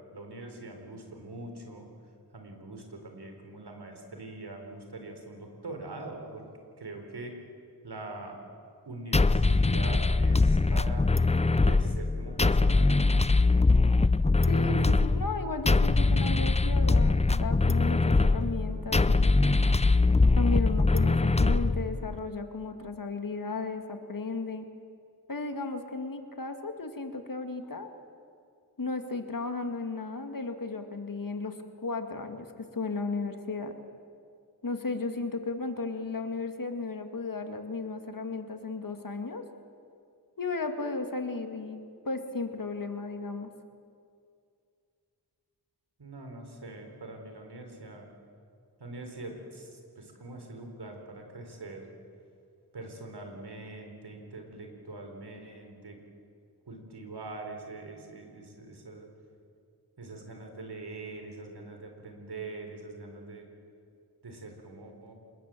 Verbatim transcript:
La universidad me gustó mucho, a mí me gustó también como la maestría, me gustaría hacer un doctorado, porque creo que la universidad es para crecer como persona. Sí, no, igual yo creo que la universidad da muchas herramientas, también uno conoce gente, desarrolla como otras habilidades, aprende, pero digamos que en mi caso yo siento que ahorita no estoy trabajando en nada de lo que yo aprendí en los cuatro años que estuve en la universidad. No sé, yo siento que de pronto la universidad me hubiera podido dar las mismas herramientas en dos años y hubiera podido salir y pues sin problema, digamos. No, no sé, para mí la universidad, la universidad es, es como ese lugar para crecer personalmente, intelectualmente, cultivar ese, ese, ese- esa- esas ganas de leer, esas ganas de aprender, esas ganas de, de ser como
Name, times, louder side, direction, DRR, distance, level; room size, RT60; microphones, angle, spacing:
voice 1, 0.1-1.9 2.3-6.5 6.8-7.4 7.8-8.4 8.9-11.1 11.6-12.9 46.0-48.1 48.8-51.9 52.7-56.0 56.7-59.1 60.0-63.5 64.2-65.1, right 2 dB, 85° right, 4 dB, 4.0 m, -43 dB
sound 1, 9.1-22.2, left 3 dB, 15° left, 0.5 m, -23 dB
voice 2, 14.5-19.3 20.3-24.7 25.3-27.9 28.8-33.7 34.6-39.4 40.4-43.5, left 3 dB, 55° left, 6 dB, 2.2 m, -35 dB
27.5 x 20.5 x 7.6 m, 2.4 s
wide cardioid pair, 65°, 39 cm